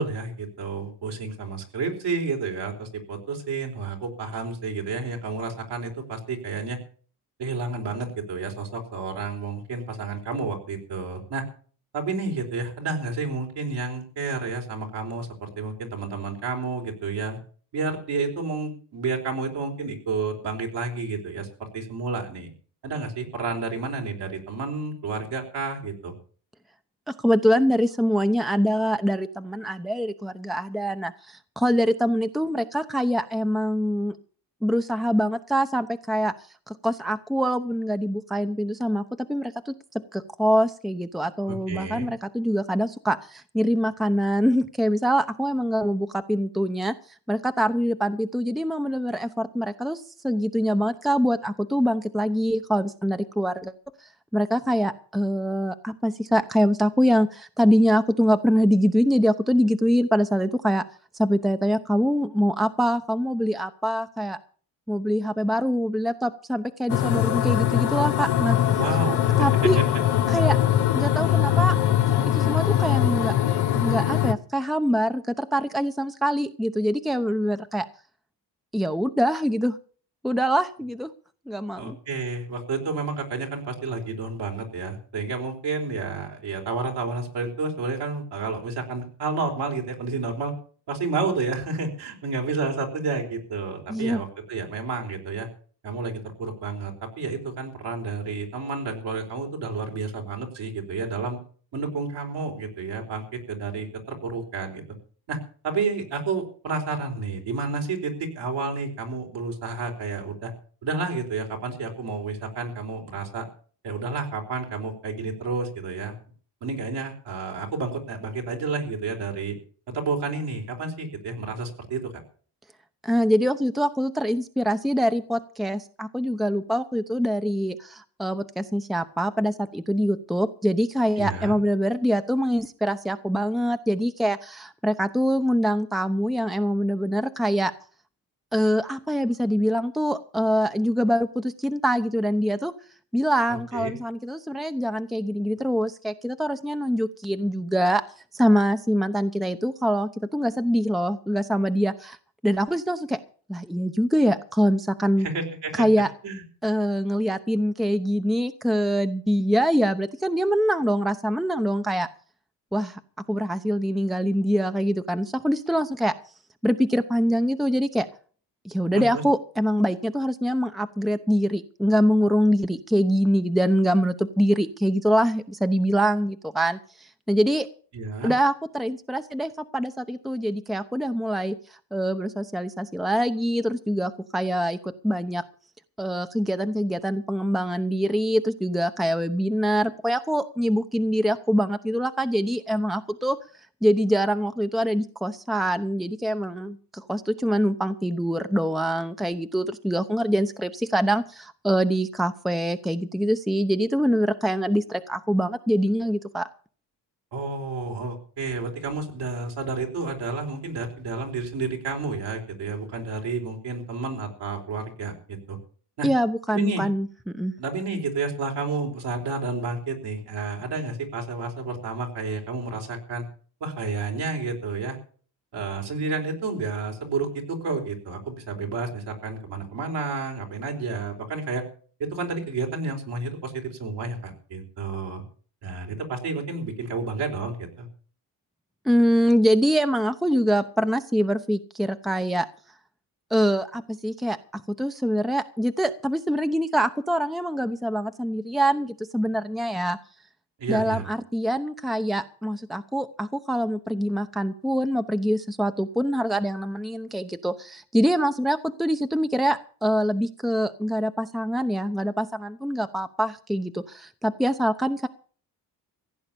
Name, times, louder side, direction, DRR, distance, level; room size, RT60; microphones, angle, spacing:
voice 1, 0.0-6.8 7.4-11.4 11.9-17.4 17.7-21.5 21.7-22.5 22.8-26.1 41.5-42.1 68.8-69.5 69.8-69.9 81.8-90.5 90.9-95.5 95.8-101.4 101.7-104.8 105.3-105.4 105.6-110.5 110.8-113.4 113.8-116.2 116.6-119.6 119.9-122.0 131.2-131.5 143.5-143.9 155.2-155.9 156.2-156.4 168.9-169.2 177.9-178.3 207.3-215.6 216.0-216.1 216.5-216.8 217.6-223.3 223.6-225.0 225.5-231.7 232.0-235.2 235.6-237.9 250.6-251.0, right 4 dB, 75° right, 2 dB, 4.3 m, -30 dB
voice 2, 27.1-34.2 34.6-36.3 36.7-39.0 39.3-39.7 40.1-46.9 47.3-53.7 54.3-60.8 61.2-64.4 64.9-68.6 69.4-69.8 70.3-70.6 70.9-71.7 72.3-73.3 73.7-77.9 78.7-79.8 80.2-81.1 81.5-82.0 93.9-94.2 123.0-137.7 138.5-142.7 143.1-148.0 148.3-152.2 152.4-153.2 153.5-155.3 155.7-156.1 156.6-162.1 162.7-163.0 163.3-166.1 166.6-168.1 168.6-177.7 178.2-181.5 181.9-185.4 186.0-193.4 193.8-206.4 216.0-217.5 238.8-242.5 243.3-250.0 250.7-265.1, equal, ahead, 8 dB, 0.8 m, -24 dB
sound 1, 66.9-74.3, left 11 dB, 65° left, 1.1 m, -21 dB
16.0 x 8.7 x 6.9 m, 0.43 s
cardioid pair, 100°, 41 cm